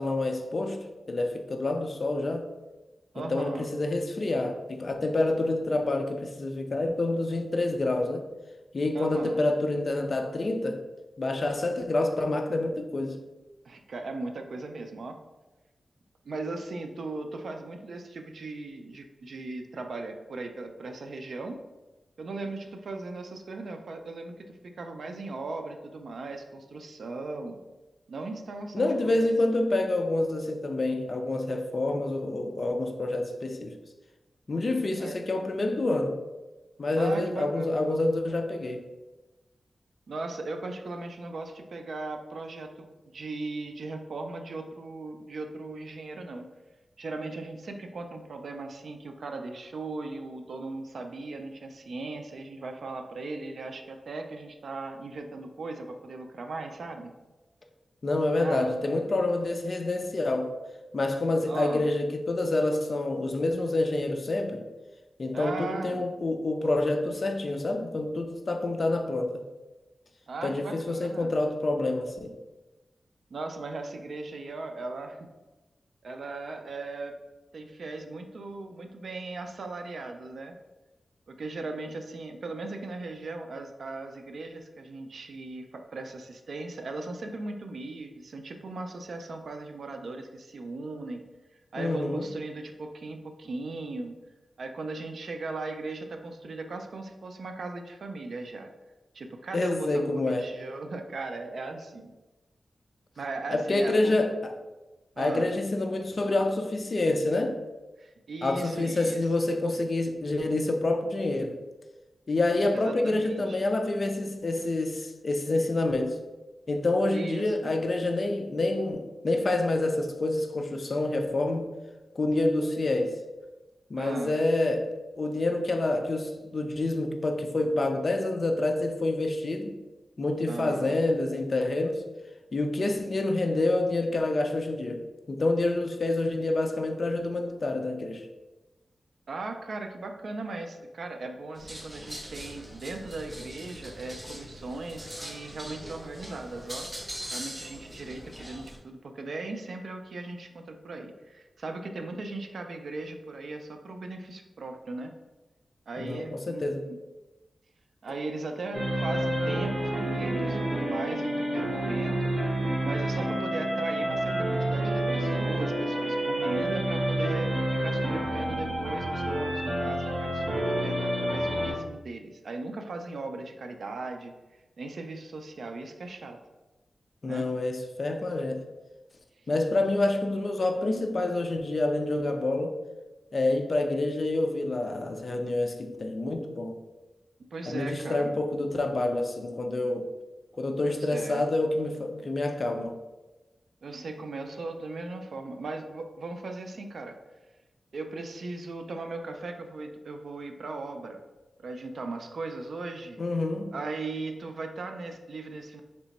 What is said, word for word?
não é exposto, ele fica do lado do sol já. Então ele Aham. precisa resfriar. E a temperatura de trabalho que precisa ficar é em torno dos vinte e três graus, né? E aí quando a Aham. temperatura interna está trinta, baixar sete graus para a máquina é muita coisa. Ca- É muita coisa mesmo, ó. Mas assim, tu, tu faz muito desse tipo de, de, de trabalho por aí, pela- por essa região? Eu não lembro de tu fazendo essas coisas, não. Eu fa- eu lembro que tu ficava mais em obra e tudo mais, construção, não em instalação de Não, de vez em quando coisas. eu pego algumas assim também, algumas reformas ou, ou alguns projetos específicos. Muito difícil, esse aqui é o primeiro do ano. Mas às Ah, que vezes, alguns, bacana. alguns anos eu já peguei. Nossa, eu particularmente não gosto de pegar projeto de, de reforma de outro, de outro engenheiro, não. Geralmente a gente sempre encontra um problema assim que o cara deixou e o dono não sabia, não tinha ciência, aí a gente vai falar para ele, ele acha que até que a gente está inventando coisa para poder lucrar mais, sabe? Não, é verdade. Tem Ah, muito problema desse residencial. Mas como as- a ah, igreja aqui, todas elas são os mesmos engenheiros sempre, então tudo tem o, ah, o, o projeto certinho, sabe? Então tudo está como está na planta. Então é ah, que difícil você encontrar bacana. outro problema assim. Nossa, mas essa igreja aí, ó, ela, ela é, tem fiéis muito, muito bem assalariados, né? Porque geralmente, assim, pelo menos aqui na região, as, as igrejas que a gente fa- presta assistência, elas são sempre muito humildes, são tipo uma associação quase de moradores que se unem, aí vão Uhum. construindo de pouquinho em pouquinho. Aí quando a gente chega lá, a igreja está construída quase como se fosse uma casa de família já. Tipo, cada Eu um sei botando no como é. lixão, cara, é assim. Mas É porque a assim, é, igreja, o, a igreja ah, ensina muito sobre autossuficiência, né? isso, Autossuficiência assim, de isso, você conseguir gerir seu próprio dinheiro. E aí a própria igreja também, exatamente. ela vive esses, esses, esses ensinamentos. Então, hoje em dia, a Isso. igreja nem, nem, nem faz mais essas coisas, construção, reforma, com o dinheiro dos fiéis. Mas Ah, é o dinheiro que ela, que os, do dízimo que, pa- que foi pago dez anos atrás, ele foi investido muito em ah, fazendas, em terrenos. E o que esse dinheiro rendeu é o dinheiro que ela gasta hoje em dia. Então, o dinheiro dos fiéis hoje em dia é basicamente para ajuda humanitária da igreja. ah, cara, que bacana, mas, cara, é bom assim quando a gente tem dentro da igreja é, comissões que realmente são organizadas, ó. Realmente gente direita cuidando de tudo, porque daí sempre é o que a gente encontra por aí. Sabe que tem muita gente que abre igreja por aí é só para o benefício próprio, né? Não, com Aí, certeza. hum, aí eles até fazem templos bonitos e tudo mais no primeiro momento, mas é só para poder atrair uma certa quantidade de pessoas, pessoas com renda, para poder ficar sobrevivendo depois, os donos, no caso, ficarem sobrevivendo através do dízimo deles. Aí nunca fazem obra de caridade, nem serviço social, isso que é chato, Não, né? é isso, ferra com a gente. Mas para mim, eu acho que um dos meus hobbies principais hoje em dia, além de jogar bola, é ir para a igreja e ouvir lá as reuniões que tem. Muito bom. Aí Pois me é, distrai um pouco cara. do trabalho, assim, quando eu, quando eu tô Eu estressado, é sei. o que me, fa- que me acalma. Eu sei como é, eu sou da mesma forma. Mas v- vamos fazer assim, cara. Eu preciso tomar meu café, que eu vou, ir- eu vou ir pra obra, pra adiantar umas coisas hoje. Uhum. Aí tu vai estar nesse, livre nesse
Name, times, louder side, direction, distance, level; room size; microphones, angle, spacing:
voice 1, 0.0-2.5 3.2-8.3 8.7-10.8 11.2-13.2 28.7-33.8 34.5-36.2 36.8-38.8 58.0-60.5 60.9-64.6 65.2-69.4 70.4-72.3 91.8-92.3 99.5-100.5 103.5-104.5 105.2-107.6 108.4-111.6 112.3-116.2 116.7-121.7 122.2-123.1 123.9-124.9 125.2-129.7 130.2-132.0 132.5-135.0 135.3-138.3 156.0-156.8 177.2-178.6 179.5-182.8 183.3-186.8 187.7-190.1 190.6-193.0 203.2-203.7, left 2 dB, 45° left, 0.4 m, -27 dB
voice 2, 3.1-3.7 8.9-9.4 13.6-15.2 16.3-21.6 22.2-27.6 28.1-29.2 35.0-35.2 36.9-37.8 40.1-46.5 47.0-57.1 58.4-58.8 61.5-61.9 65.3-66.0 70.3-71.3 73.3-75.3 76.0-77.2 77.5-80.6 81.3-91.3 91.7-94.1 94.6-98.7 99.1-102.1 103.2-104.2 105.2-105.5 108.0-109.2 112.8-113.6 117.1-117.8 124.0-124.4 130.5-130.9 139.3-146.9 147.3-155.2 155.9-157.0 158.0-162.3 162.8-174.4 174.8-176.4 177.3-177.5 187.5-188.3 190.9-191.5 193.8-197.2 197.9-201.2 201.6-203.2 203.7-205.8, right 3 dB, 70° right, 0.4 m, -38 dB
sound 1, 141.5-148.8, equal, 10° right, 0.7 m, -42 dB
sound 2, 158.7-171.7, right 1 dB, 35° right, 1.1 m, -29 dB
3.3 x 2.9 x 4.0 m
wide cardioid pair, 140°, 0 cm